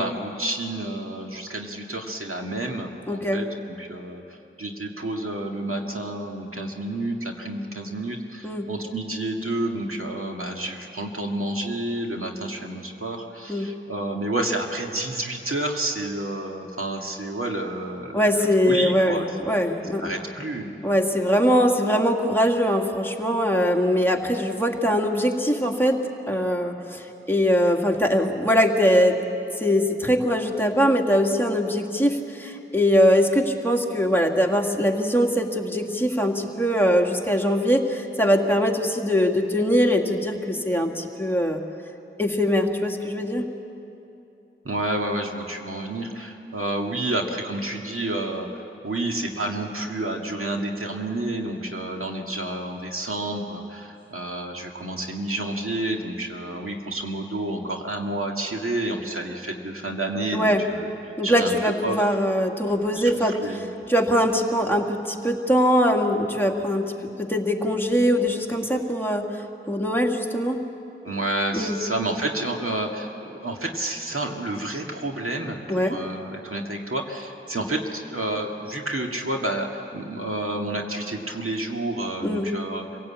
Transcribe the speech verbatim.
Ma routine, heu, jusqu'à dix-huit heures, c'est la même, en fait. OK. Donc, heu, j'ai des pauses, heu, le matin, donc quinze minutes, l'après-midi quinze minutes. Mmh. Entre midi et deux, donc, heu, bah, je je prends le temps de manger. Le matin, je fais mon sport. Mmh. Heu, mais ouais, c'est après dix-huit heures, c'est le enfin, c'est ouais, le Ouais, la c'est folie, quoi. ouais, Ça ouais, non. s'arrête plus. Ouais, c'est vraiment c'est vraiment courageux, hein, franchement, heu, mais après je vois que tu as un objectif, en fait, heu et heu, enfin que tu as, heu, voilà, que tu es c'est c'est très courageux de ta part, mais tu as aussi un objectif et heu, est-ce que tu penses que, voilà, d'avoir c la vision de cet objectif un petit peu, heu, jusqu'à janvier, ça va te permettre aussi de de tenir et te dire que c'est un petit peu, heu, éphémère, tu vois ce que je veux dire? Ouais, ouais, ouais, je vois où tu veux en venir. Heu, oui, après, comme tu dis, heu, oui, c'est pas non plus à durée indéterminée. Donc, heu, là, on est déjà en décembre, heu, je vais commencer mi-janvier. Donc, heu, oui, grosso modo, encore un mois à tirer et en plus, il y a les fêtes de fin d'année. Donc, Ouais, heu, donc je là, serai un tu vas peu off, pouvoir, heu, te reposer, enfin, souffler. tu vas prendre un petit pan un petit peu de temps, hem, tu vas prendre un petit peu peut-être des congés ou des choses comme ça pour, heu, pour Noël, justement? Ouais, c'est Mmh. ça, mais en fait, heu heu, en fait, c'est ça le vrai problème pour, Ouais. heu, être honnête avec toi. C'est en fait, heu, vu que tu vois, bah, m heu, mon activité de tous les jours, heu, donc, Mmh. heu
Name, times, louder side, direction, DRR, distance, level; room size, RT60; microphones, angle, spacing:
voice 1, 0.0-19.7 20.0-20.7 44.6-62.0 63.2-63.6 71.0-82.9, right 1 dB, 90° right, 1 dB, 1.9 m, -30 dB
voice 2, 3.1-3.4 8.4-8.7 13.5-13.7 18.1-20.1 20.8-26.0 26.3-29.2 29.6-41.6 42.2-43.5 60.3-60.6 61.2-63.4 63.9-66.9 67.2-70.6 71.5-71.8 75.7-76.0 82.2-82.5, equal, 10° left, 1 dB, 2.1 m, -22 dB
26.0 x 17.5 x 8.6 m, 2.8 s
wide cardioid pair, 40°, 21 cm